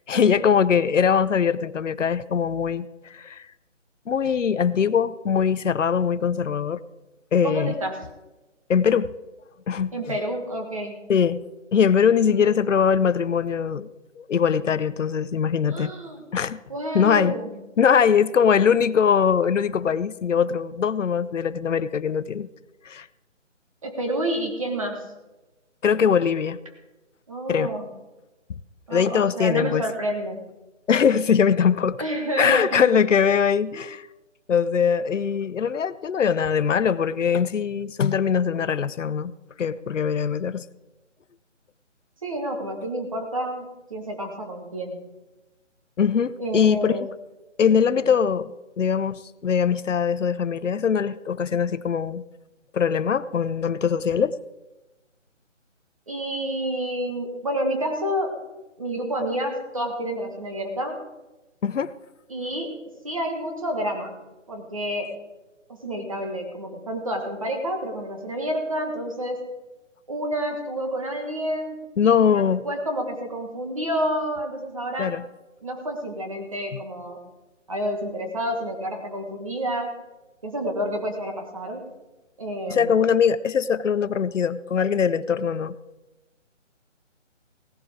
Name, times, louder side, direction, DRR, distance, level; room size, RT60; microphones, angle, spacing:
voice 1, 0.1-3.4 4.1-6.8 7.3-7.7 8.7-9.1 9.7-9.9 11.1-11.4 11.7-13.9 14.2-15.9 16.3-16.6 16.9-17.3 17.8-22.5 22.9-23.1 25.8-26.6 27.5-27.7 28.9-29.8 30.9-32.0 32.4-34.1 34.5-39.3 39.6-40.6 46.0-46.9 47.6-48.5 48.8-52.2 52.7-54.3 61.6-61.9 72.0-72.6 75.0-75.2 76.7-76.8 82.7-85.7, left 7 dB, 75° left, 16 dB, 0.7 m, -21 dB
voice 2, 7.4-8.0 9.9-11.0 12.3-12.5 15.7-16.2 16.7-17.6 23.8-25.0 27.3-27.9 28.9-30.4 32.0-32.9 42.2-45.0 46.4-47.0 47.8-48.0 56.1-58.4 58.8-61.0 62.3-62.7 63.0-64.1 64.5-65.1 65.7-69.4 70.1-75.1 75.6-77.2 77.7-79.9 80.4-81.9 82.4-83.0, right 1 dB, 25° right, 3 dB, 1.4 m, -29 dB
17.5 x 12.0 x 3.6 m, 1.1 s
hypercardioid pair, 175°, 38 cm